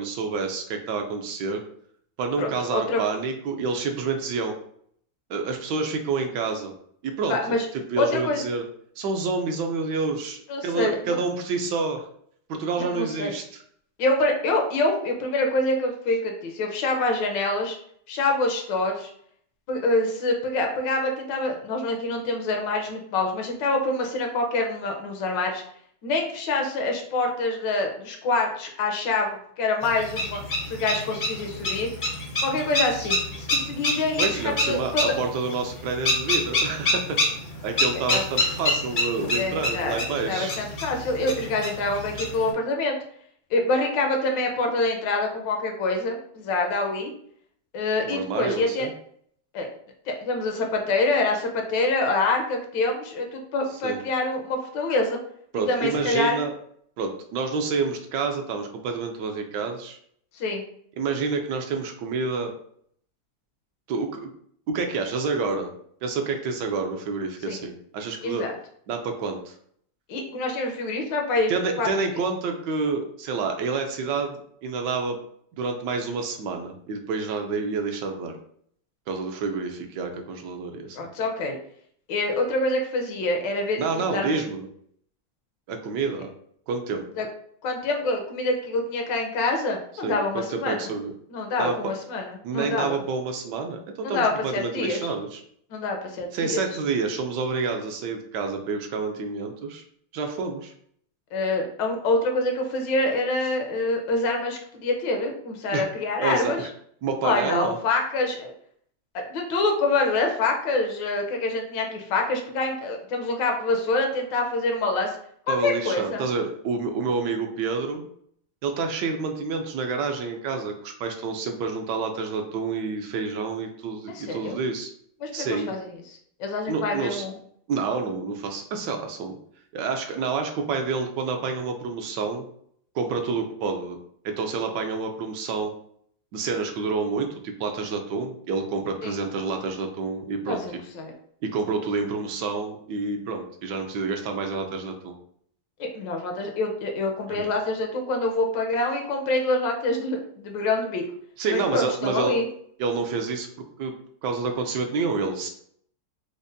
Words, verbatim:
soubesse o que é que estava a acontecer, para não Pronto, causar outra... pânico, eles simplesmente diziam as pessoas ficam em casa. E pronto, ah, mas tipo, eles iam coisa... dizer são zombies, oh meu Deus, cada, cada um por si só. Portugal já não, não existe. Eu, eu, eu, eu, a primeira coisa é que eu, foi que eu disse, eu fechava as janelas, fechava os stores, se pegava, pegava, tentava, nós aqui não temos armários muito maus, mas tentava pôr uma cena qualquer no, nos armários, nem que fechasse as portas da, dos quartos à chave, que era mais uma, se gajos conseguissem subir, qualquer coisa assim. E seguida, pois, não precisa, a porta do nosso prédio é de vidro. Aquilo está bastante fácil de, de entrar, é, lá em baixo. Está bastante fácil. Eu, os gajos entravam aqui pelo apartamento. Eu barricava também a porta da entrada com qualquer coisa pesada ali. Uh, e depois ia ter... Temos a sapateira, era a sapateira, a arca que temos, tudo para, para criar uma fortaleza. Pronto, também, imagina, se calhar... pronto, nós não saímos de casa, estávamos completamente barricados. Sim. Imagina que nós temos comida... Tu, o, o que é que achas agora? Pensa o que é que tens agora no frigorífico. Sim. Assim. Achas que dá, dá para quanto? E nós temos no frigorífico dá para ir... Tendo, tendo em conta que, sei lá, a eletricidade ainda dava durante mais uma semana e depois já ia deixar de dar. Por causa do frigorífico e a arca congeladora e assim. Pronto, ok. E outra coisa que fazia era ver... Não, não, diz-me. A comida. Quanto tempo? Da, quanto tempo? A comida que eu tinha cá em casa não Sim, dava uma semana. Não dava para uma semana. Nem dava. dava para uma semana? Então não estamos completamente lixados. Não dava para sete dias. Se em sete dias somos obrigados a sair de casa para ir buscar mantimentos, já fomos. Uh, a outra coisa que eu fazia era uh, as armas que podia ter. Começar a criar armas. Uma panela. Facas... De tudo, como é, facas, o que é que a gente tinha aqui? Facas, pegar em, temos um cabo de vassoura, tentar fazer uma lança. Estava lixado. Estás a ver? O, o meu amigo Pedro, ele está cheio de mantimentos na garagem em casa, que os pais estão sempre a juntar latas de atum e feijão e tudo, é e tudo disso. Mas porquê que eles fazem isso? Eles acham que o pai dele não... Não, não, não faço. Sei lá, são... Acho, não, acho que o pai dele, quando apanha uma promoção, compra tudo o que pode. Então se ele apanha uma promoção de cenas que duram muito, tipo latas de atum, ele compra trezentas latas de atum e pronto. Tipo, e comprou tudo em promoção e pronto. E já não precisa gastar mais em latas de atum. Eu, não, latas, eu, eu comprei as latas de atum quando eu vou para Gão e comprei duas latas de, de grão de bico. Sim, mas não, mas, mas ele, ele não fez isso porque, por causa de acontecimento nenhum. Ele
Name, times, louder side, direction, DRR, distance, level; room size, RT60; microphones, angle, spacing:
voice 1, 0.0-1.6 2.2-4.5 5.3-6.7 7.0-7.4 7.7-8.6 9.0-12.1 12.5-13.6 34.2-37.2 37.6-40.5 48.0-48.9 53.8-54.0 55.5-56.5 57.0-60.0 61.0-62.5 63.9-64.3 64.7-65.7 66.0-68.5 68.9-69.6 71.5-75.2 75.6-78.3 79.1-81.0 83.8-84.7 85.7-86.3 86.7-87.1 90.0-91.1 91.6-91.8 92.4-95.4 96.3-99.8 100.1-100.7 105.7-105.9 106.2-106.7 107.0-107.8 115.5-118.0 118.6-124.9 125.3-125.7 126.7-127.3 127.7-129.4 129.7-132.4 132.9-134.0 134.2-135.7 136.3-140.6 141.4-145.1 147.3-147.5 151.4-152.3 152.8-153.5 153.8-153.9 154.2-155.5, right 4 dB, 75° right, 4 dB, 1.2 m, -28 dB
voice 2, 2.4-3.0 7.3-7.7 8.0-8.4 10.5-11.2 12.9-13.3 14.0-17.8 18.1-19.1 19.7-25.6 26.0-30.4 30.7-31.9 32.4-34.3 34.6-35.0 38.1-38.2 39.3-43.0 43.5-47.1 47.7-48.9 49.5-49.7 50.1-55.2 55.7-56.4 60.4-60.6 67.5-67.6 68.2-68.5 70.1-71.5 71.8-71.9 80.9-81.6 82.1-83.8 84.1-84.4 87.2-87.3 87.6-90.9 91.3-93.0 94.0-95.1 95.7-96.6 101.3-106.6 107.2-108.5 109.3-115.1 115.5-116.2 124.1-124.6 125.2-125.9 126.4-127.3 139.0-139.2 140.5-141.1 145.8-151.0 151.5-152.5, left 2 dB, 85° left, 3 dB, 1.4 m, -26 dB
sound 1, 29.8-42.5, left 1 dB, 60° left, 0.5 m, -27 dB
5.1 x 2.1 x 2.6 m, 0.65 s
omnidirectional pair, 1.9 m